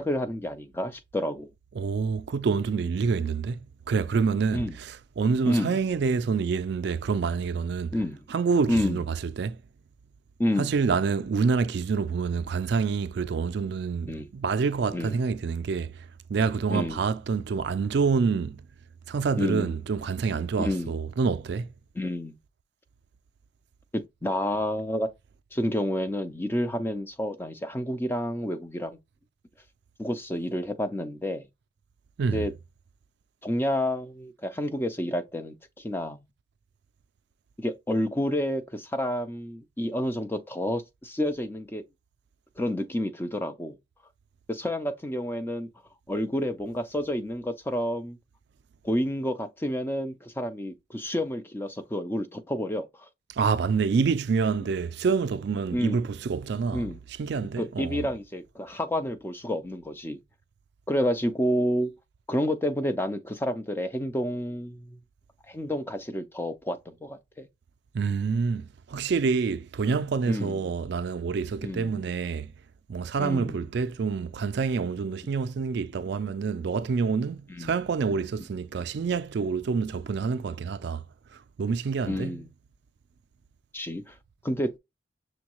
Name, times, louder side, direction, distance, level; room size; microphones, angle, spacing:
voice 1, 0.0-1.5 4.5-4.8 5.4-5.8 7.9-8.2 8.7-9.0 10.4-10.7 14.1-14.3 14.9-15.2 16.7-17.0 19.4-19.8 20.6-21.0 22.0-22.4 23.9-25.1 25.5-29.0 30.0-31.5 32.3-32.5 33.4-35.5 35.8-36.2 37.6-41.8 42.6-43.8 44.5-45.7 46.1-48.2 48.8-52.9 54.6-54.7 55.7-56.0 56.7-57.0 57.6-60.2 60.9-61.9 62.3-65.0 65.5-67.5 70.3-70.7 71.6-72.0 73.2-73.6 77.5-77.7 82.1-82.5 83.7-84.1 84.4-84.7, left 1 dB, 10° left, 0.4 m, -29 dB
voice 2, 1.8-3.6 3.9-7.9 8.3-9.6 10.6-16.0 16.3-18.6 19.1-21.7 32.2-32.5 53.4-56.9 57.2-58.1 67.9-72.5 72.9-81.0 81.3-82.4, right 5 dB, 60° right, 0.3 m, -27 dB
6.2 x 2.2 x 2.9 m
head